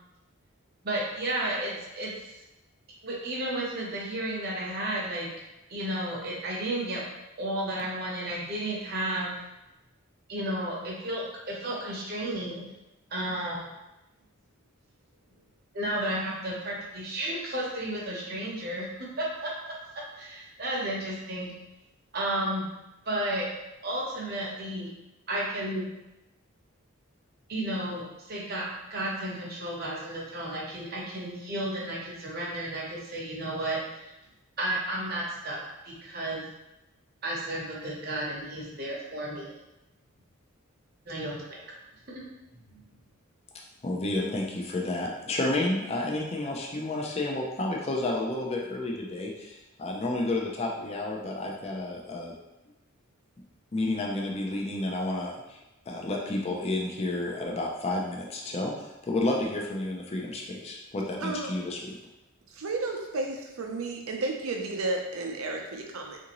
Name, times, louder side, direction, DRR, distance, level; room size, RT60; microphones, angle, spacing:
voice 1, 0.8-2.3 3.0-5.3 5.7-7.0 7.4-9.3 10.3-12.7 13.1-13.7 15.7-18.9 19.2-19.5 20.2-21.5 22.1-22.6 23.1-23.5 23.8-24.9 25.3-25.8 27.5-28.6 28.9-33.8 34.6-36.4 37.2-39.5 41.1-41.6 42.1-42.2 42.7-42.8, right 1 dB, 45° right, -3 dB, 0.8 m, -32 dB
voice 2, 43.8-52.3 53.7-55.6 55.9-62.0, left 2 dB, 30° left, -1 dB, 0.4 m, -31 dB
voice 3, 61.2-61.5 62.5-66.2, right 2 dB, 75° right, 2 dB, 0.5 m, -32 dB
3.7 x 2.6 x 2.9 m, 0.96 s
head